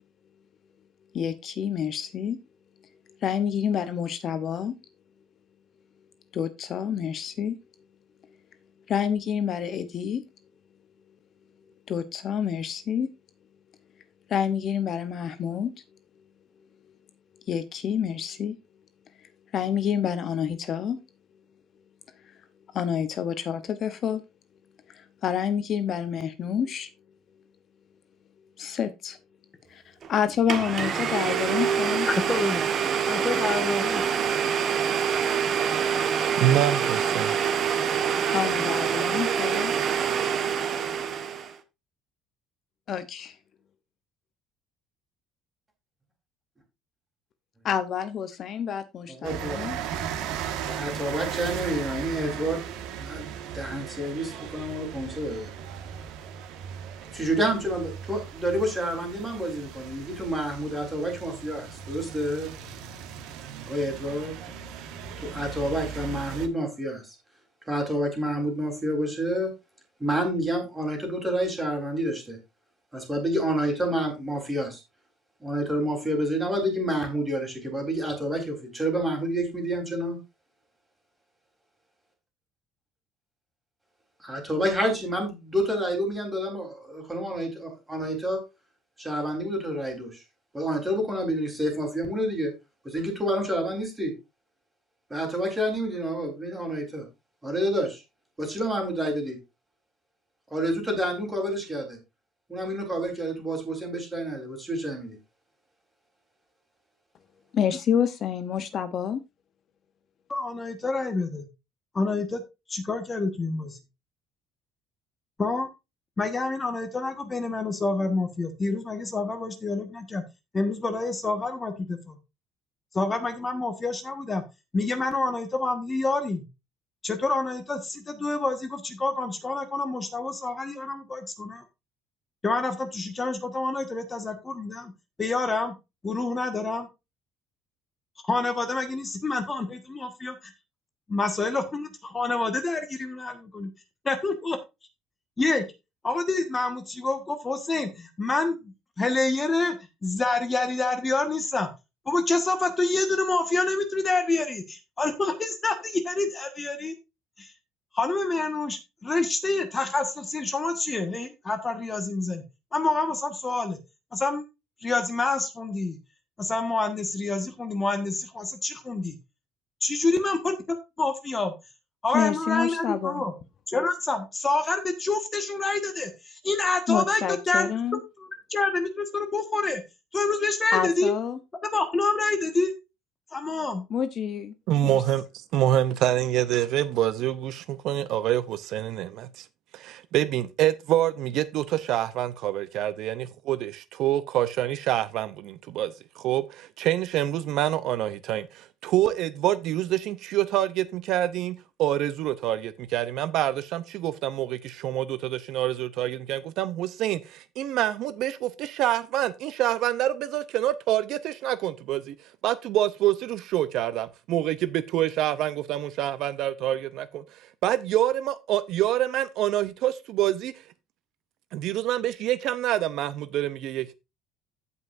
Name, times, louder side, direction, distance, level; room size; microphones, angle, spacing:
voice 1, 1.1-2.4 3.2-4.8 6.3-7.6 8.9-10.2 11.9-13.1 14.3-15.7 17.5-18.6 19.5-21.0 22.3-22.4 22.7-24.2 24.9-26.9 28.6-29.2 29.7-29.8 30.1-32.1 38.3-39.7 42.9-43.3 47.6-49.8 107.5-109.2 172.1-173.2 176.9-178.0 180.7-181.4 183.9-184.5 184.8-185.0, left 8 dB, 45° left, 0.8 m, -28 dB
Domestic sounds home sounds, 30.0-30.1 30.5-41.5, right 7 dB, 40° right, 1.3 m, -26 dB
voice 2, 32.1-32.7 33.1-34.0 110.3-111.5 111.9-112.4 112.7-113.8 115.4-115.7 116.2-120.2 120.5-122.2 122.9-124.4 124.7-126.5 127.0-131.6 132.4-134.9 135.2-135.7 136.0-136.9 138.3-140.4 141.1-143.7 144.0-144.6 145.4-145.6 146.0-148.6 149.0-149.8 150.0-151.7 152.1-156.9 157.4-157.5 157.9-162.4 162.7-163.8 164.1-164.4 164.8-166.0 166.4-169.2 169.8-170.5 171.0-171.5 172.0-173.3 173.7-177.2 177.5-177.7 178.2-179.8 180.1-181.1 181.6-182.7 183.3-183.8, left 3 dB, 20° left, 1.4 m, -27 dB
voice 3, 36.4-37.3 184.7-185.2 185.5-189.4 189.7-212.1 212.4-217.2 217.6-220.5 221.5-223.9, right 12 dB, 60° right, 0.6 m, -26 dB
voice 4, 49.1-49.6 50.7-52.6 53.0-55.5 57.1-62.5 63.6-64.4 65.2-67.0 67.7-69.5 70.0-72.4 72.9-74.8 75.4-80.2 84.2-88.4 89.0-90.2 90.5-92.5 92.8-94.1 95.1-97.1 97.4-98.0 98.4-99.4 100.5-102.0 102.5-105.2, right 1 dB, 10° right, 3.6 m, -29 dB
sound 1, 49.2-66.5, right 8 dB, 80° right, 1.5 m, -37 dB
15.5 x 5.5 x 2.6 m
cardioid pair, 150°, 0 cm